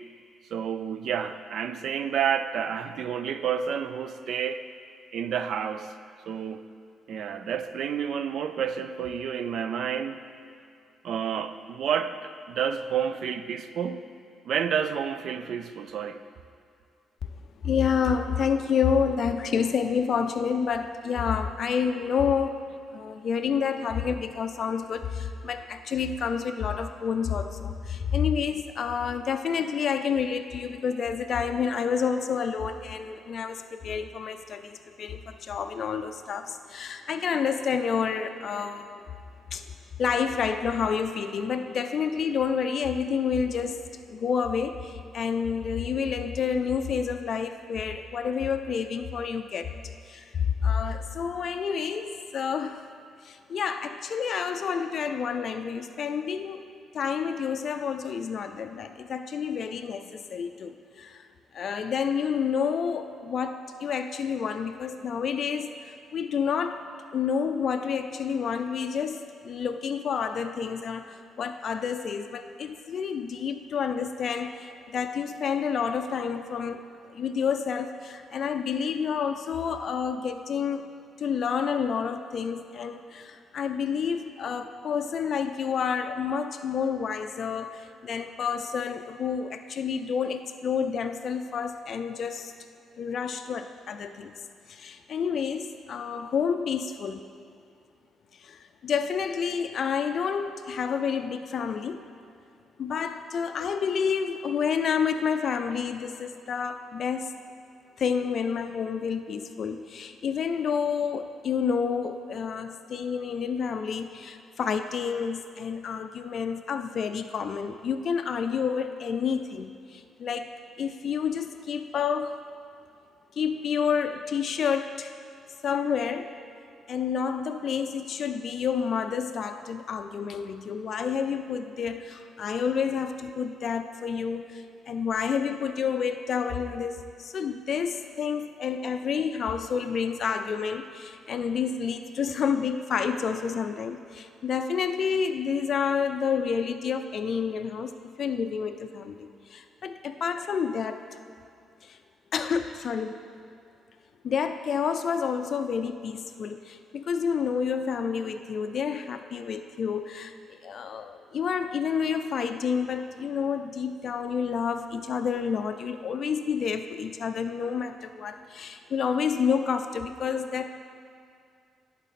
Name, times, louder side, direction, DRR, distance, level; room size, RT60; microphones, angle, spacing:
voice 1, 0.5-4.6 5.1-5.9 6.3-6.6 7.1-10.2 11.0-14.0 14.5-16.2, right 8 dB, 70° right, 11 dB, 0.3 m, -30 dB
voice 2, 17.6-39.0 39.5-39.7 40.0-49.7 50.1-52.9 53.2-56.6 56.9-61.2 61.5-66.8 67.1-76.8 77.1-80.9 81.2-92.5 93.0-94.3 94.7-97.3 98.4-102.0 102.8-107.4 108.0-122.5 123.4-125.1 125.6-126.3 126.9-147.9 148.2-151.2 151.8-152.0 152.3-153.2 154.2-170.7, left 6 dB, 55° left, 8 dB, 0.3 m, -29 dB
11.0 x 4.0 x 4.2 m, 2.4 s
cardioid pair, 90°, 0 cm